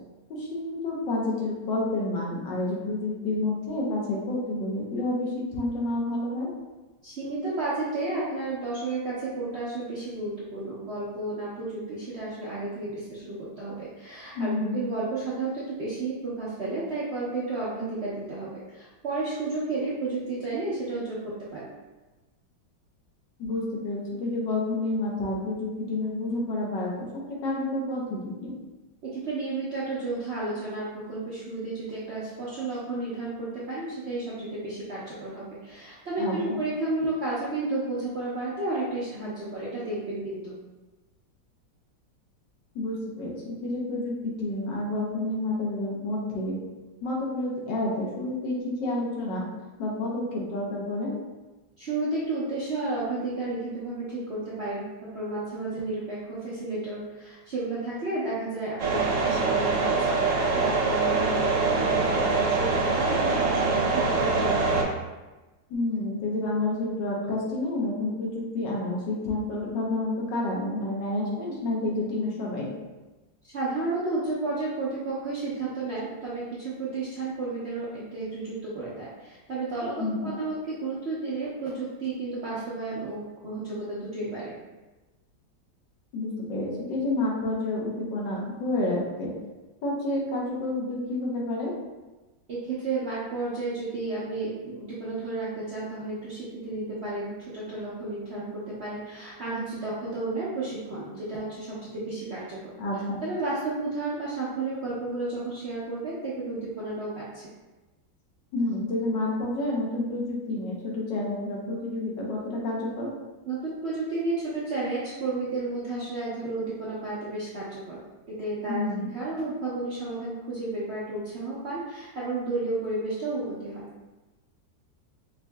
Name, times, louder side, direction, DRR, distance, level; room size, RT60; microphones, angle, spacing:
voice 1, 0.3-6.5 14.3-14.8 23.4-28.5 36.2-36.6 42.7-46.6 47.0-49.4 49.8-51.1 65.7-72.7 80.0-80.3 86.1-89.3 89.8-91.7 102.8-103.2 108.5-113.1 118.7-119.1, left 2 dB, 80° left, -3 dB, 1.5 m, -29 dB
voice 2, 7.0-21.7 29.0-40.6 51.8-60.2 60.6-64.9 73.5-84.6 92.5-102.6 103.2-107.5 113.5-118.0 118.3-118.8 119.1-123.8, right 2 dB, 60° right, -8 dB, 0.7 m, -32 dB
sound 1, 58.8-64.8, right 4 dB, 75° right, 1.4 m, -24 dB
5.1 x 2.7 x 2.2 m, 1.1 s
omnidirectional pair, 1.9 m